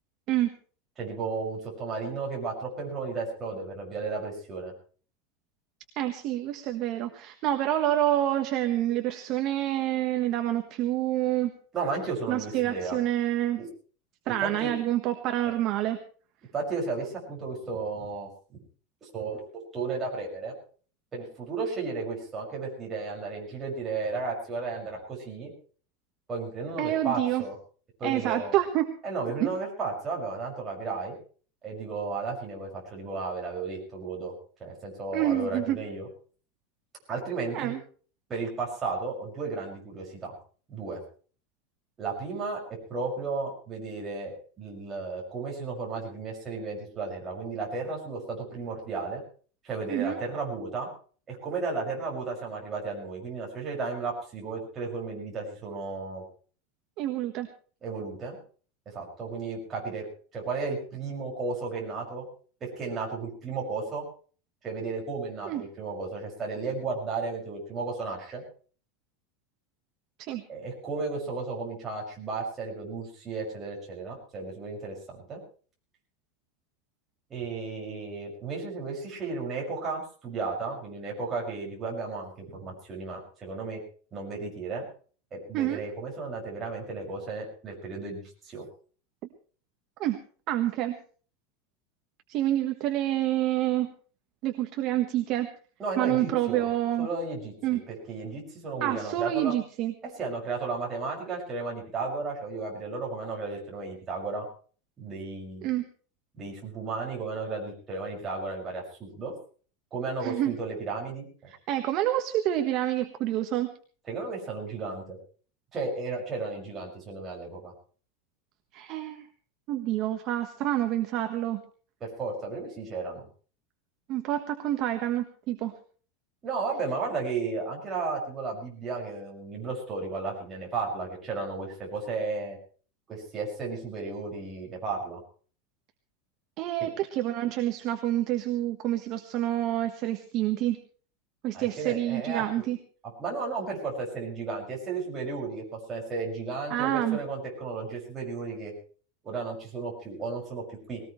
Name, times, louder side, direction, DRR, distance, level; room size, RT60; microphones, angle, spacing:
voice 1, 1.0-4.7 11.7-13.0 13.6-13.7 14.4-14.7 16.5-18.3 19.0-20.5 21.1-25.5 26.3-27.6 28.0-28.5 29.0-31.1 31.6-34.3 34.6-36.1 37.1-37.7 38.3-40.3 40.7-41.0 42.0-42.6 42.9-49.2 49.6-50.9 51.3-56.2 57.8-58.4 58.9-60.0 60.3-62.3 62.6-64.0 64.6-68.4 70.5-75.4 77.3-83.8 84.1-84.8 85.3-88.7 95.8-96.7 97.0-99.6 100.2-104.5 105.0-105.6 106.3-109.3 109.9-111.5 114.1-115.2 115.7-117.7 122.0-123.2 126.4-132.6 133.1-135.2 141.5-142.7 143.2-148.7 149.2-151.0, right 4 dB, 15° right, -2 dB, 6.2 m, -34 dB
voice 2, 6.0-11.5 12.3-13.6 14.2-16.0 26.8-27.4 28.0-28.9 29.4-29.5 35.1-35.8 37.5-37.8 49.9-50.2 57.0-57.5 65.4-65.6 70.2-70.4 85.5-85.8 90.0-90.2 90.5-91.0 92.3-93.9 94.4-95.5 96.0-97.1 97.6-97.8 98.8-99.9 105.6-105.9 110.2-110.5 111.7-113.7 118.7-119.3 119.7-121.6 124.1-125.7 136.6-140.8 141.4-142.8 146.7-147.2, right 13 dB, 35° right, 6 dB, 1.4 m, -27 dB
20.5 x 18.5 x 3.2 m, 0.41 s
supercardioid pair, 175°, 0 cm